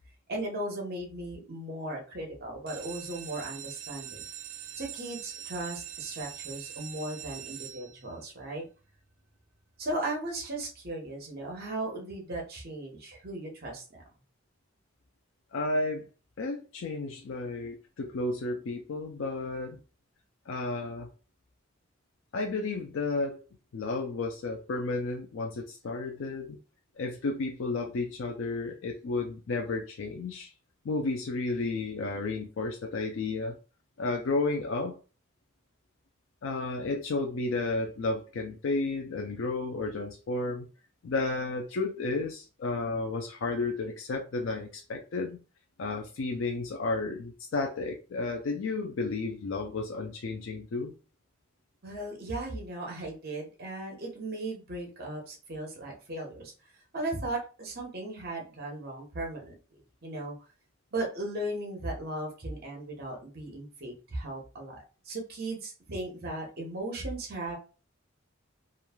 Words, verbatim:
And it also made me more critical, but also more understanding. So kids trust structures more than individuals, right? So I was just curious, you know, how did that change who you trust now? I it changed like to closer people, but uh, I believe that love was uh, permanent once it started. If two people loved each other, it would never change. Movies really uh, reinforce that idea. Uh, growing up, uh, it showed me that love can fade and grow or transform. The truth is, uh, was harder to accept than I expected. Uh, feelings are static. Uh, did you believe love was unchanging too? Well, yeah, you know, I did, and it made breakups feels like failures. Well, I thought something had gone wrong permanently, you know, but learning that love can end without being faked help a lot. So kids think that emotions have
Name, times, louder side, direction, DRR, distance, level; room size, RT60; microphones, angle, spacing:
voice 1, 0.3-4.2 4.8-8.6 9.8-14.0 51.8-56.5 56.9-60.4 60.9-67.6, right 2 dB, 50° right, 0 dB, 0.9 m, -37 dB
sound 1, 2.5-8.3 8.9-9.4 9.8-9.9 10.1-10.2 10.6-10.8, right 10 dB, 75° right, 0.6 m, -43 dB
voice 2, 15.5-16.1 16.4-19.8 20.5-21.1 22.3-23.4 23.7-26.6 27.0-30.5 30.8-33.6 34.0-34.9 36.4-40.7 41.0-45.4 45.8-50.9, left 3 dB, 75° left, 3 dB, 0.4 m, -32 dB
3.1 x 2.4 x 2.2 m, 0.34 s
head